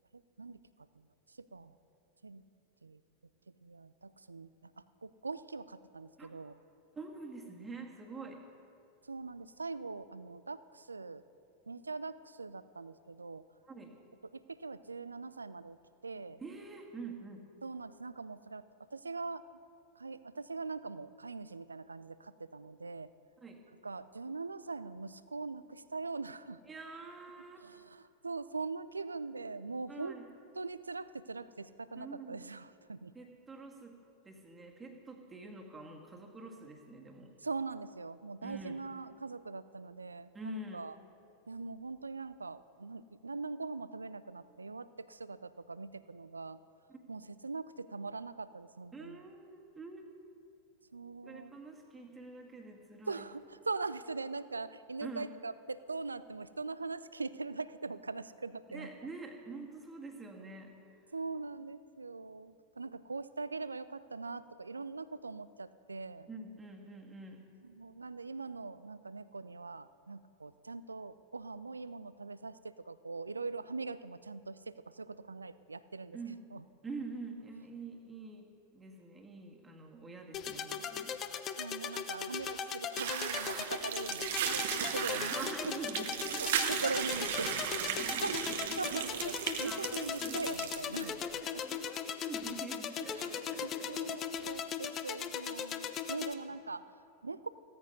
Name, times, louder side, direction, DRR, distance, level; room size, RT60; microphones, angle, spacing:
voice 1, 0.1-0.6 0.9-1.8 2.2-2.4 2.8-3.0 3.6-6.6 9.1-11.2 11.7-13.4 14.3-15.8 16.0-16.4 17.6-19.4 20.0-23.1 23.8-26.6 27.6-30.1 30.5-33.1 37.4-41.0 41.5-46.6 47.1-49.2 50.9-51.5 53.1-58.9 61.1-66.3 67.6-76.2 76.5-76.6 81.6-85.4 85.7-85.8 86.3-87.5 88.1-91.2 93.0-97.5, right 3 dB, 80° right, 16 dB, 0.4 m, -42 dB
voice 2, 6.9-8.4 13.6-14.0 16.4-17.5 23.4-23.6 26.7-27.7 29.9-30.3 32.0-32.4 33.1-37.3 38.4-38.8 40.3-40.8 46.9-47.3 48.9-50.0 51.2-53.3 55.0-55.3 58.7-60.7 66.3-67.5 76.1-76.4 76.8-81.1 84.9-89.1 89.6-90.4 91.0-94.2, right 3 dB, 15° right, 1 dB, 2.0 m, -46 dB
sound 1, 80.3-96.3, left 7 dB, 30° left, 0.8 m, -39 dB
sound 2, 83.0-91.1, right 8 dB, 55° right, 1.2 m, -36 dB
16.0 x 14.0 x 5.4 m, 2.7 s
figure-of-eight pair, 90°, 0 cm